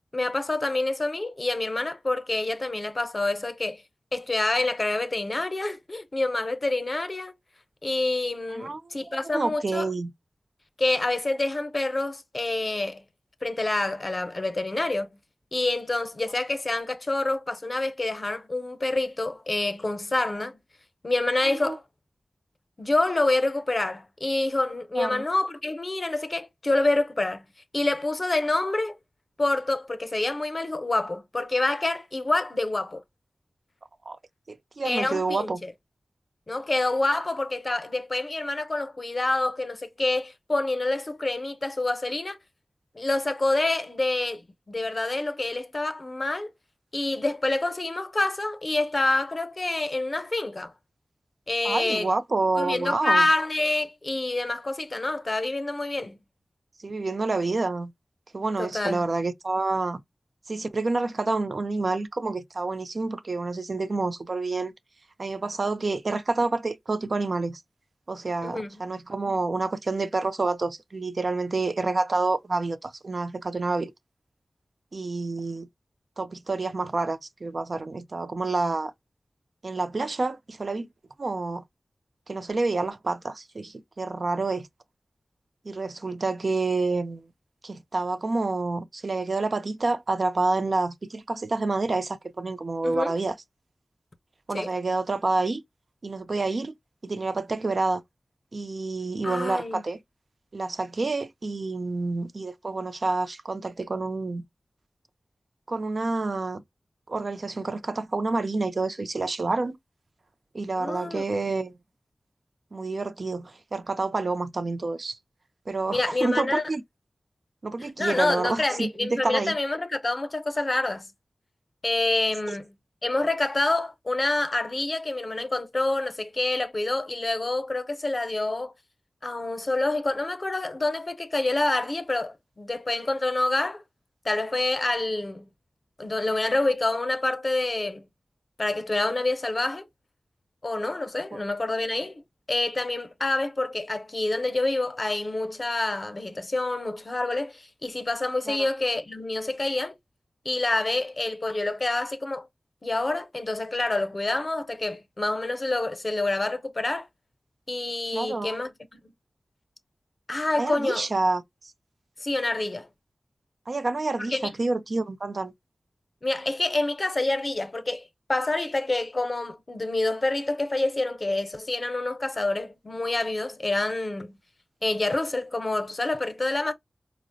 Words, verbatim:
Me ha pasado también eso a mí y a mi hermana porque ella también le pasó eso de que estudiaba en la carrera veterinaria, mi mamá es veterinaria y mm, sí pasa Ah, ok. mucho que a veces dejan perros eh, frente a la- a la- al veterinario. Y entonces, ya sea que sean cachorros, pasó una vez que dejaron un perrito eh, con sarna. Mi hermana dijo, yo lo voy a recuperar. Y dijo, mi mamá, Wow. no, porque mira, no sé qué, yo lo voy a recuperar. Y le puso de nombre, por to- porque se veía muy mal, dijo, guapo, porque va a quedar igual de guapo. Ay, qué tierno, Era un quedó guapo. pincher. ¿No? Quedó guapo porque estaba, después mi hermana con los cuidados, que no sé qué, poniéndole su cremita, su vaselina, lo sacó de, de, de verdad de lo que él estaba mal y después le conseguimos casa y estaba creo que en una finca, Ay, eh, guapo, comiendo wow. carne y demás cositas, ¿no? Estaba viviendo muy bien. Sí, viviendo la vida. Qué bueno eso, la Total. verdad que está... Sí, siempre que uno rescata un, un animal, como que está buenísimo porque uno se siente como súper bien. A mí me ha pasado que he rescatado aparte todo tipo de animales. O sea, Ujú. ya no es como una cuestión de perros o gatos. Literalmente he rescatado gaviotas. Una vez rescaté una gaviota. Y top historias más raras que me pasaron. Estaba como en la, en la playa y yo la vi como que no se le veían las patas. Yo dije, qué raro esto. Y resulta que, que estaba como, se le había quedado la patita atrapada en las, ¿viste las casetas de madera, esas que ponen como de Ujú. guardavidas? Bueno, se Sí. había quedado atrapada ahí y no se podía ir y tenía la patita quebrada. Y, y bueno, la Ay. rescaté. La saqué y, y después, bueno, ya contacté con un, con una organización que rescata fauna marina y todo eso y se la llevaron. Y la verdad Ah. que muy divertido. He rescatado palomas también, todo eso. Pero Mira, mi no hermana, porque no porque no, quiera, la no, no verdad, creas, mi, mi simplemente están familia ahí. también hemos rescatado muchas cosas raras. Em, hemos rescatado una ardilla que mi hermana encontró, no sé qué, la cuidó y luego creo que se la dio a un zoológico. No me acuerdo dónde fue que cayó la ardilla, pero después encontró un hogar. Tal vez fue al... do- Lo hubieran reubicado en una parte de... para que estuviera una vida salvaje. O no, no sé, no me acuerdo bien ahí. Eh, también aves, porque aquí donde yo vivo hay mucha vegetación, muchos árboles, y sí pasa muy Claro. seguido que los niños se caían y la ave, el polluelo quedaba así como, ¿y ahora? Entonces, claro, lo cuidamos hasta que más o menos se, log- se lograba recuperar. ¿Y qué Claro. más? ¿Qué más? ¡Ay, Hay coño! ardillas. Sí, una ardilla. Ay, acá no hay Porque ardillas, qué divertido, me encantan. mira, es que en mi casa hay ardillas, porque pasa ahorita que como de mis dos perritos que fallecieron, que esos sí eran unos cazadores muy ávidos, eran eh, Jack Russell, como tú sabes, los perritos de la mar.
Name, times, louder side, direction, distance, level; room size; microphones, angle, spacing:
voice 1, 0.1-3.8 4.1-7.3 7.8-9.9 10.8-13.0 13.4-15.1 15.5-20.6 21.0-21.8 22.8-27.5 27.7-29.0 29.4-33.0 34.8-35.7 36.5-42.4 43.0-46.5 46.9-50.7 51.5-52.1 52.6-56.2 58.6-59.1 68.4-68.8 92.8-93.1 94.5-94.7 99.2-99.8 110.8-111.3 115.9-116.6 117.8-121.1 121.8-122.7 123.0-128.7 129.2-133.8 134.2-135.5 136.0-138.1 138.6-139.9 140.6-142.2 142.5-149.9 150.4-152.5 152.8-157.1 157.7-159.0 160.3-161.1 162.2-162.9 164.3-164.5 166.2-174.4 174.8-176.7, left 2 dB, 40° left, 0.6 m, -27 dB
voice 2, 9.1-10.1 21.4-21.8 24.9-25.2 34.1-34.2 34.5-35.6 51.6-53.3 56.8-57.9 58.3-60.0 60.5-64.7 65.2-67.6 68.1-73.9 74.9-75.7 76.2-78.9 79.6-80.9 81.2-81.6 82.3-84.7 85.7-87.2 87.6-93.4 94.5-95.6 96.0-96.7 97.0-98.0 98.5-100.0 100.5-104.4 105.7-106.6 107.1-109.8 110.5-111.7 112.7-115.2 115.7-116.8 117.6-119.5 141.3-141.4 148.5-148.7 158.1-158.6 160.6-161.4 163.7-165.5, right 3 dB, 60° right, 0.4 m, -28 dB
4.7 x 2.0 x 2.5 m
wide cardioid pair, 90°, 0 cm